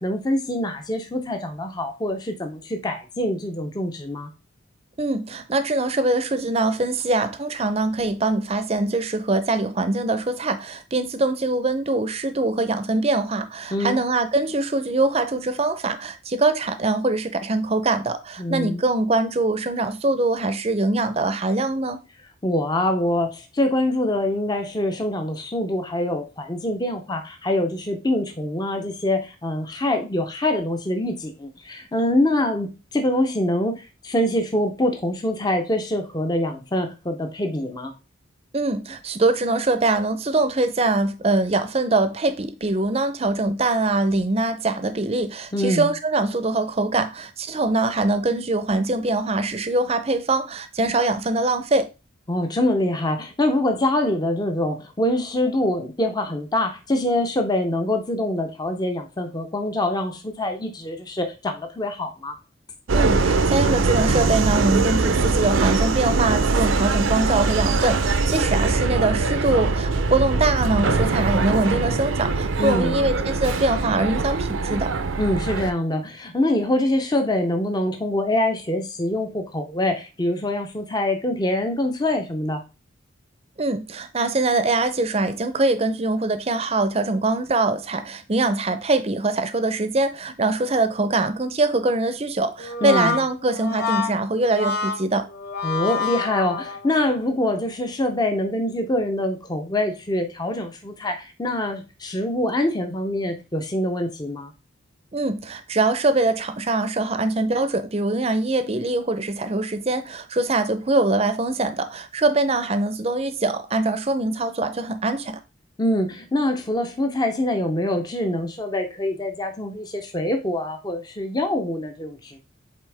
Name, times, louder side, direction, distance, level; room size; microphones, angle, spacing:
voice 1, 0.0-4.3 13.7-14.0 18.4-18.8 22.4-37.9 45.5-45.9 52.3-62.4 72.6-73.0 75.2-82.6 92.8-93.2 95.6-104.5 115.8-122.4, left 1 dB, 20° left, 0.6 m, -24 dB
voice 2, 5.0-22.0 38.5-51.9 62.9-74.9 83.6-95.3 105.1-115.4, right 2 dB, 30° right, 0.6 m, -23 dB
Subway metro underground, 62.9-75.7, right 3 dB, 75° right, 0.6 m, -22 dB
Brass instrument, 92.6-97.1, left 5 dB, 55° left, 1.0 m, -27 dB
8.3 x 3.5 x 3.4 m
head